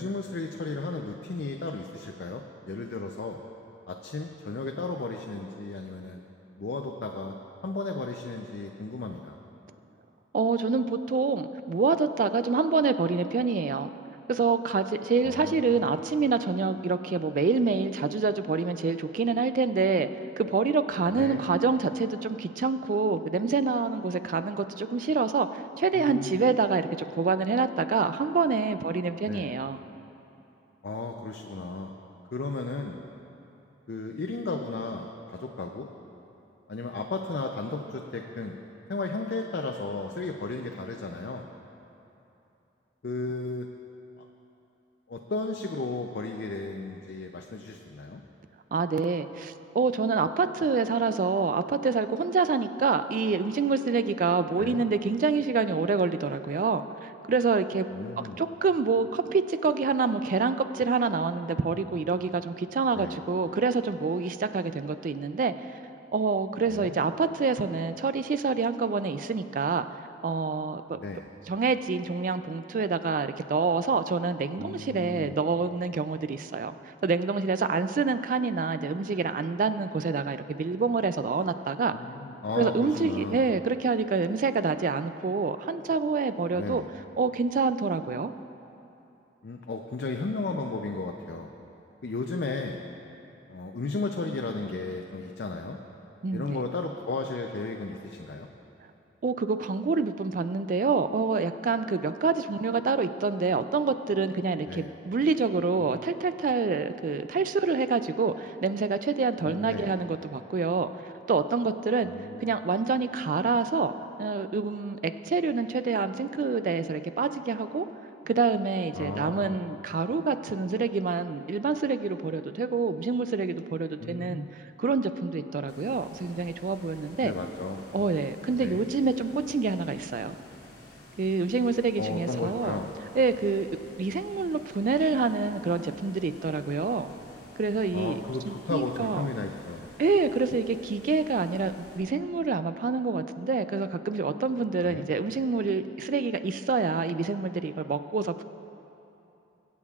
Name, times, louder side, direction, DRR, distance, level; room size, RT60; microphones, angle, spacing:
voice 1, 0.0-3.4 3.9-6.2 6.6-7.3 7.6-9.4 15.2-16.0 21.1-21.4 25.9-26.4 29.2-29.5 30.8-31.9 32.3-33.0 33.9-35.9 36.7-38.6 38.9-41.5 43.0-43.7 44.2-44.3 45.1-48.2 54.6-54.8 57.9-58.4 62.9-63.2 66.7-66.9 70.9-71.3 74.6-75.3 81.9-83.4 86.5-86.9 89.4-91.5 92.0-92.8 93.5-95.8 96.3-98.5 104.7-104.9 105.8-106.0 109.5-109.9 112.0-112.5 118.9-119.6 124.0-124.5 127.2-127.8 128.6-128.8 132.0-132.9 137.9-139.9 144.8-145.1, left 3 dB, 65° left, 3 dB, 0.5 m, -34 dB
voice 2, 10.3-13.9 14.3-20.1 20.4-29.8 48.7-57.9 58.4-65.7 66.1-69.8 70.2-71.0 71.5-76.7 77.0-81.9 82.6-86.8 87.2-88.3 96.2-96.7 99.2-112.1 112.4-113.9 114.2-117.9 118.2-127.3 127.9-130.3 131.2-132.8 133.1-133.7 134.0-137.1 137.6-139.3 140.0-148.4, right 4 dB, 45° right, 12 dB, 0.3 m, -27 dB
sound 1, 125.7-142.0, left 1 dB, 35° left, 2.2 m, -51 dB
23.0 x 8.4 x 2.4 m, 2.9 s
head